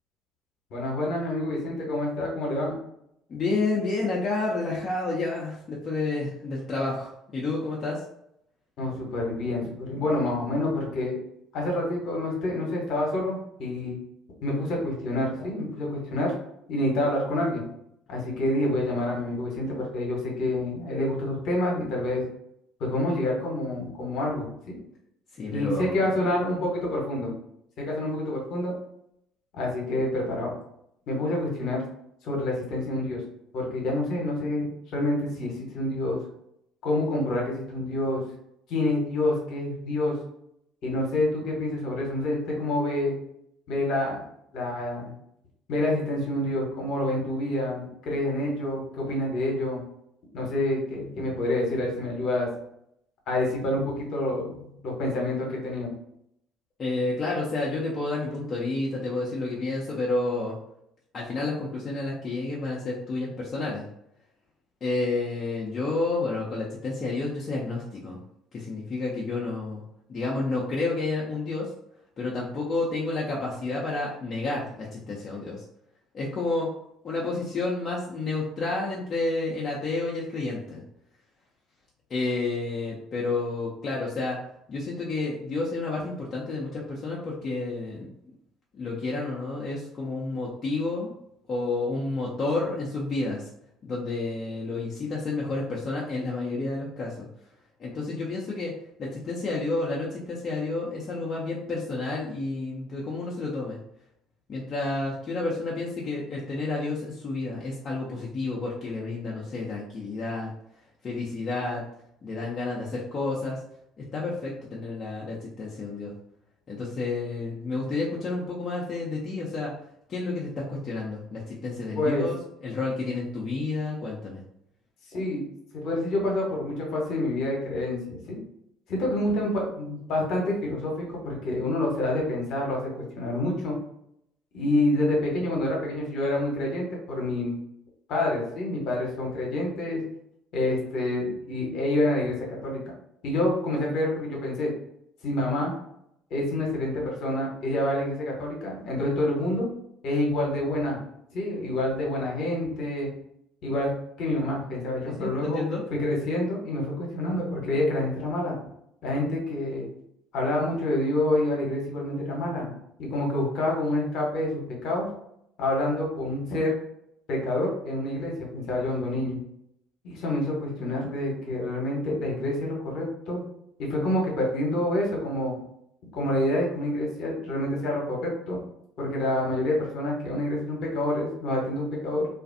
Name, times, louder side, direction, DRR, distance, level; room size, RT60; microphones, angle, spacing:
voice 1, 0.7-2.8 8.8-11.2 11.5-14.0 14.4-16.3 16.7-17.6 18.1-22.3 22.8-24.8 25.5-27.3 27.8-28.7 29.5-30.5 31.1-31.8 32.2-33.2 33.5-36.2 36.8-38.2 38.7-40.2 40.8-43.2 43.7-44.3 44.5-45.1 45.7-49.8 50.3-52.5 53.3-55.9 121.9-122.3 125.1-125.4 125.7-128.4 128.9-133.8 134.5-137.5 138.1-140.0 140.5-142.8 143.2-144.7 145.2-145.7 146.3-149.7 150.0-151.0 151.3-153.1 153.6-153.9 154.2-155.6 155.9-158.6 159.0-159.9 160.3-162.7 163.0-165.1 165.6-166.8 167.3-169.4 170.0-173.4 173.8-175.5 176.1-178.6 179.0-182.3, left 1 dB, 65° left, -1 dB, 0.9 m, -27 dB
voice 2, 3.3-8.0 25.3-26.3 26.6-26.7 56.8-60.6 61.1-63.8 64.8-68.2 68.5-69.8 70.1-71.7 72.2-75.6 76.1-76.7 77.0-80.8 82.1-84.4 84.7-88.1 88.7-91.1 91.5-93.5 93.8-97.3 97.8-98.7 99.0-103.8 104.5-110.5 111.0-111.8 112.2-113.6 114.0-116.1 116.7-119.8 120.1-122.4 122.6-124.4 155.2-155.8, left 3 dB, 45° left, -4 dB, 0.6 m, -30 dB
2.4 x 2.4 x 2.5 m, 0.76 s
hypercardioid pair, 60°, 0 cm